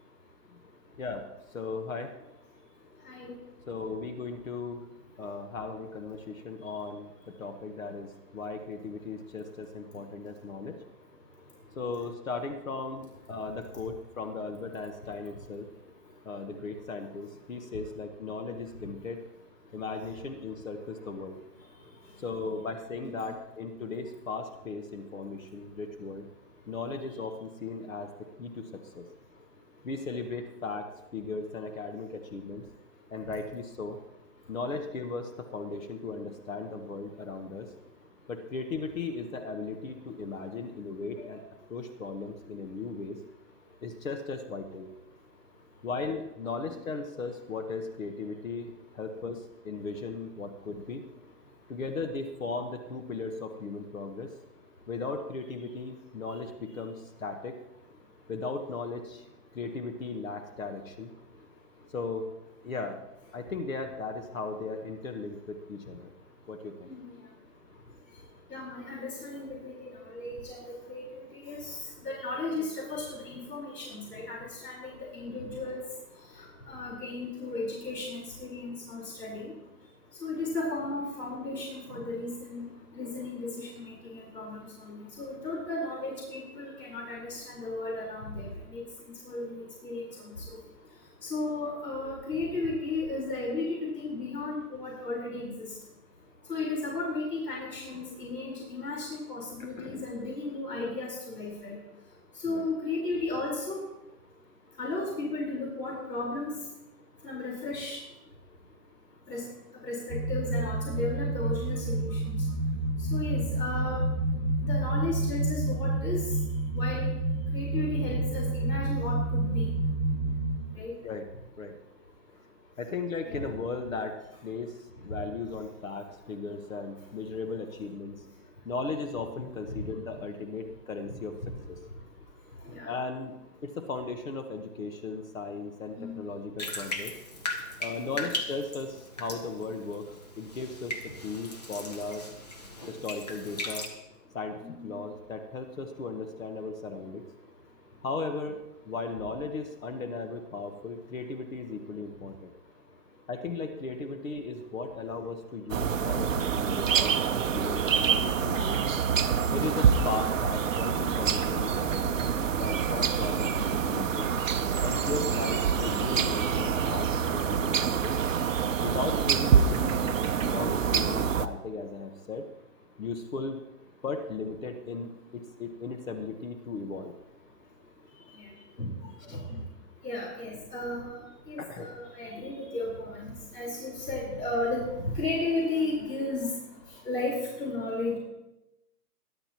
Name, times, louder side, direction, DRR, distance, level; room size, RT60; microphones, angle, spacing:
voice 1, 1.5-2.1 3.7-4.9 5.2-10.8 11.7-15.7 16.2-19.2 19.7-21.4 22.2-26.3 26.7-28.1 28.4-29.1 29.8-32.7 33.1-34.0 34.5-37.7 38.3-41.4 41.7-43.2 43.8-44.9 45.8-51.0 51.7-54.3 54.9-57.6 58.3-59.2 59.5-61.1 61.9-62.3 62.6-63.0 63.3-66.1 66.5-66.9 99.6-100.2 102.5-102.7 121.0-121.3 121.6-121.8 122.8-128.2 128.6-131.8 132.9-133.4 133.6-137.1 137.8-141.0 141.2-142.3 142.9-143.9 144.3-147.2 148.0-152.5 153.3-157.2 157.5-158.8 159.5-162.3 162.6-164.3 164.8-168.2 168.8-170.0 170.4-172.5 173.0-173.6 174.0-177.2 179.2-179.4 181.6-182.0, left 4 dB, 55° left, 6 dB, 1.3 m, -37 dB
voice 2, 68.5-71.8 72.0-75.8 76.4-79.5 80.2-90.6 91.2-95.7 96.5-101.8 102.4-103.8 104.8-106.5 107.2-108.0 109.3-109.4 109.8-112.4 113.1-114.0 114.6-116.2 116.7-117.1 117.5-119.7 120.7-120.9 123.3-123.4 132.6-132.9 136.0-136.3 138.1-138.2 144.6-145.0 156.9-157.0 158.6-158.7 178.3-178.5 178.8-178.9 179.3-179.6 180.0-181.2 181.5-184.8 185.1-186.5 187.0-188.2, left 2 dB, 85° left, -3 dB, 4.5 m, -35 dB
sound 1, 110.1-120.5, right 2 dB, 5° right, 5.9 m, -29 dB
Bathtub (filling or washing), 136.6-143.9, left 2 dB, 25° left, 1.0 m, -38 dB
sound 2, 155.7-171.5, right 7 dB, 55° right, 0.7 m, -26 dB
22.0 x 11.5 x 3.0 m, 0.93 s
hypercardioid pair, 175°, 47 cm